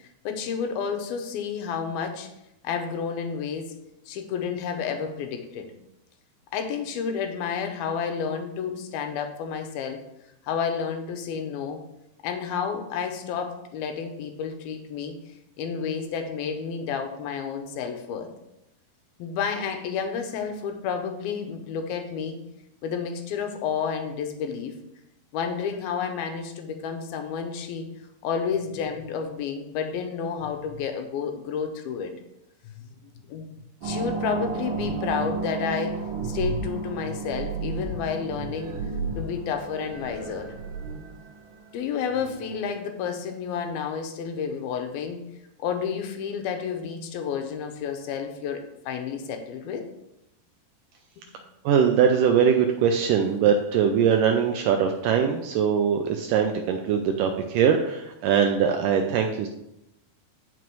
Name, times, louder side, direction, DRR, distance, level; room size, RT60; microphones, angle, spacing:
voice 1, 0.2-2.3 2.6-3.7 4.1-5.7 6.5-10.0 10.5-11.8 12.2-18.3 19.2-22.4 22.8-24.8 25.3-27.9 28.2-32.1 32.6-33.5 33.8-38.7 39.2-40.6 41.7-45.2 45.6-49.9, left 6 dB, 75° left, 6 dB, 2.7 m, -30 dB
sound 1, 33.8-42.6, right 4 dB, 55° right, 2.3 m, -32 dB
voice 2, 51.6-59.5, right 7 dB, 90° right, 4 dB, 1.8 m, -22 dB
9.4 x 6.2 x 4.6 m, 0.84 s
omnidirectional pair, 4.6 m